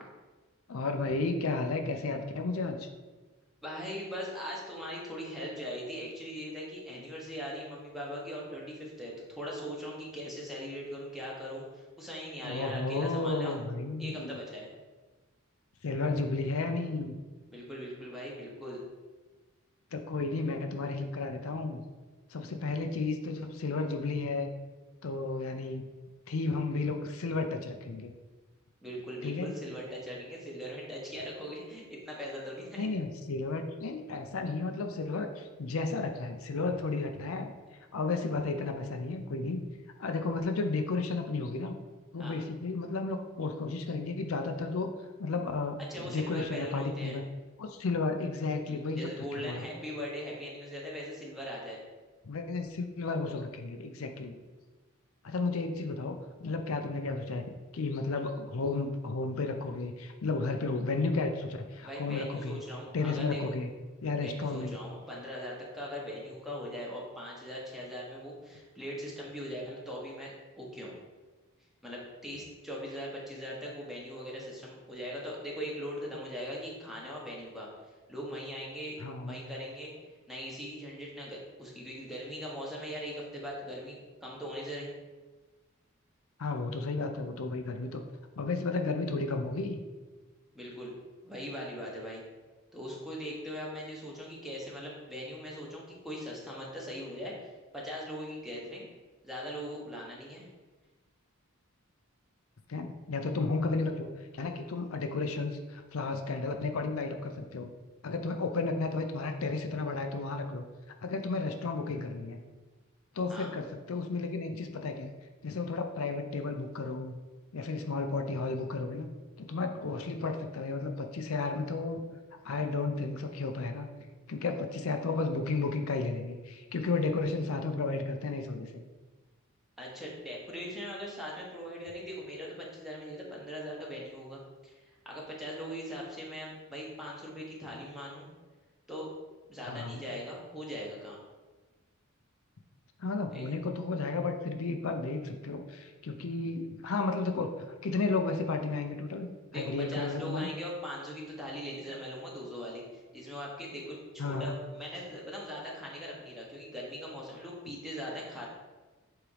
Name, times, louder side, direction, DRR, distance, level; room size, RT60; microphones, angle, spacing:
voice 1, 0.7-2.9 12.4-14.4 15.8-17.2 19.9-21.8 22.3-24.5 25.0-25.9 26.3-28.1 29.2-29.5 32.8-37.5 37.9-39.6 40.0-41.7 42.1-44.9 45.2-47.2 47.6-49.0 49.4-49.6 52.3-54.4 55.2-62.6 62.9-63.7 64.0-64.8 79.0-79.4 86.4-88.0 88.4-89.8 102.7-104.1 104.3-107.7 108.0-110.6 111.0-112.4 113.1-115.1 115.4-117.2 117.5-119.1 119.4-122.0 122.4-123.9 124.3-128.8 139.6-140.0 143.0-147.5 147.8-149.3 149.5-150.5 154.2-154.5, left 3 dB, 80° left, 6 dB, 0.5 m, -33 dB
voice 2, 3.6-13.5 14.0-14.7 17.5-18.8 28.8-32.9 42.2-42.4 45.9-47.2 48.6-51.8 61.8-63.4 64.2-71.0 71.8-77.7 78.1-79.0 79.3-79.9 80.3-84.9 90.5-90.9 91.2-92.2 92.7-98.9 99.2-100.5 113.3-113.5 129.8-138.3 138.9-139.1 139.5-141.2 143.3-143.6 149.5-158.5, equal, ahead, -4 dB, 1.2 m, -40 dB
7.7 x 3.6 x 3.3 m, 1.3 s
head